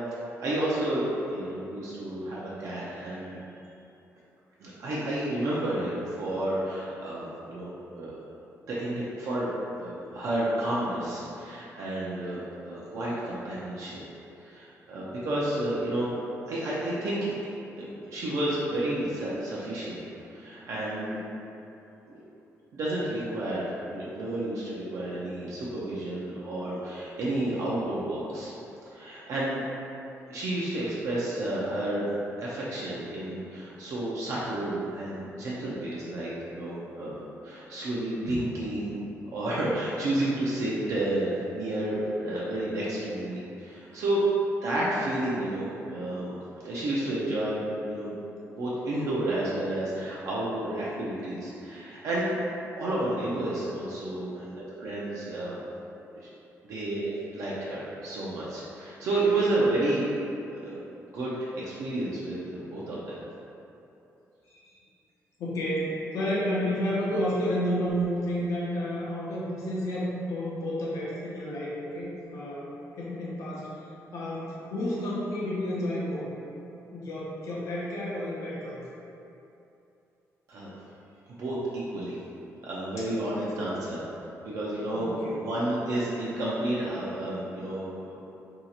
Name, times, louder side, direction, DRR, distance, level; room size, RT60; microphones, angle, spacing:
voice 1, 0.2-3.4 4.6-8.2 8.7-9.5 9.8-14.0 14.4-16.1 16.5-17.3 17.8-20.0 20.3-21.2 22.1-22.2 22.7-28.5 28.9-29.6 30.3-37.2 37.4-39.0 39.3-44.2 44.6-46.4 46.6-48.2 48.5-52.3 52.8-55.7 56.2-56.3 56.6-60.1 60.5-60.8 61.1-63.2 80.5-80.7 81.3-82.2 82.6-84.0 84.4-88.2, right 1 dB, 65° right, -7 dB, 0.5 m, -31 dB
voice 2, 64.5-64.8 65.4-72.7 73.0-76.3 76.9-78.8 83.2-83.4 84.9-85.4, equal, 65° left, -6 dB, 0.6 m, -31 dB
2.8 x 2.4 x 4.1 m, 2.8 s
cardioid pair, 150°, 6 cm